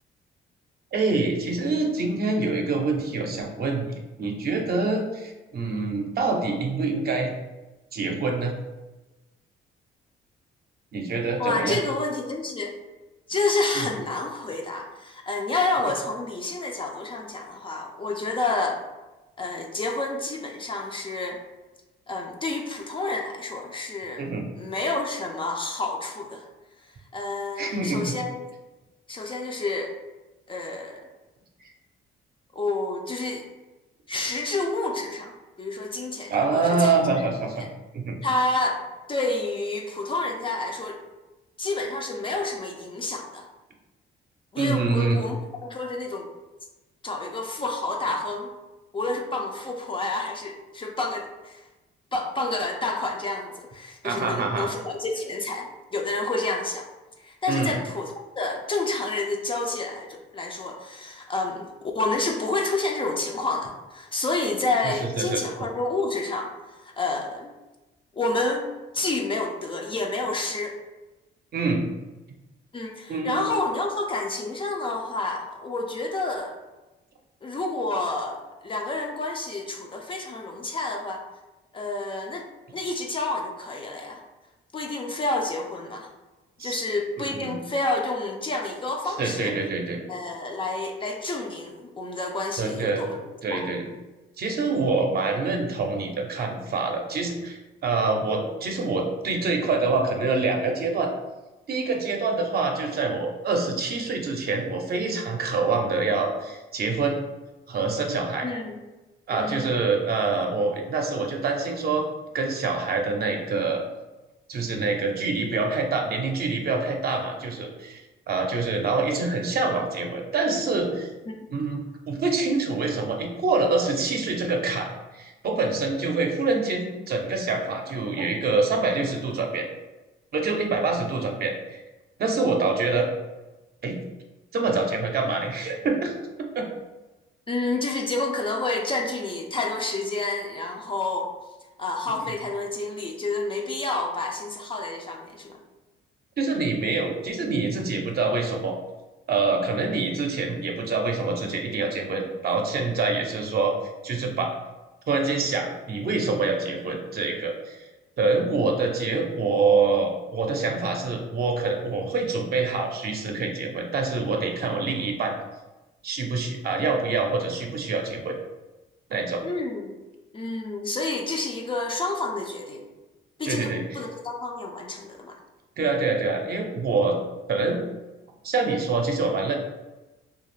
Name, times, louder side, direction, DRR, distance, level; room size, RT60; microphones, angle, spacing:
voice 1, 0.9-7.3 7.9-8.5 10.9-11.8 13.8-13.9 24.2-24.4 27.6-28.1 31.6-31.7 36.3-37.6 37.9-38.2 44.6-45.2 54.0-54.7 57.5-57.8 64.8-65.4 71.5-71.8 73.1-73.4 86.6-86.8 87.2-87.6 89.1-90.0 92.6-93.0 93.4-93.9 94.4-101.1 101.7-107.2 107.7-108.5 109.3-112.0 112.3-113.8 114.5-118.0 118.3-121.1 121.5-121.8 122.1-129.7 130.3-131.8 132.2-133.1 133.8-134.0 134.5-136.1 136.5-136.7 146.4-148.8 149.3-153.7 154.0-154.5 155.1-157.9 158.2-165.4 166.0-168.4 169.1-169.4 173.5-174.0 175.8-177.2 177.5-177.8 178.4-179.6, right 3 dB, 50° right, 2 dB, 0.6 m, -26 dB
voice 2, 11.4-12.8 13.3-18.8 19.4-21.4 22.1-26.5 27.1-28.4 29.1-29.9 30.5-31.1 32.5-33.4 34.1-36.9 38.2-38.8 39.1-41.0 41.6-43.5 44.5-46.3 47.0-48.5 48.9-51.7 52.1-56.9 57.2-67.5 68.1-68.7 68.9-70.8 72.7-76.5 77.4-81.2 81.7-82.5 82.7-84.2 84.7-86.1 86.6-89.5 90.1-93.2 93.5-93.6 108.4-108.8 109.3-109.7 121.3-121.5 137.5-141.3 141.8-145.6 169.4-169.9 170.3-172.9 173.4-175.4, left 2 dB, 25° left, 2 dB, 0.4 m, -29 dB
2.5 x 2.3 x 3.2 m, 1.1 s
cardioid pair, 90°, 20 cm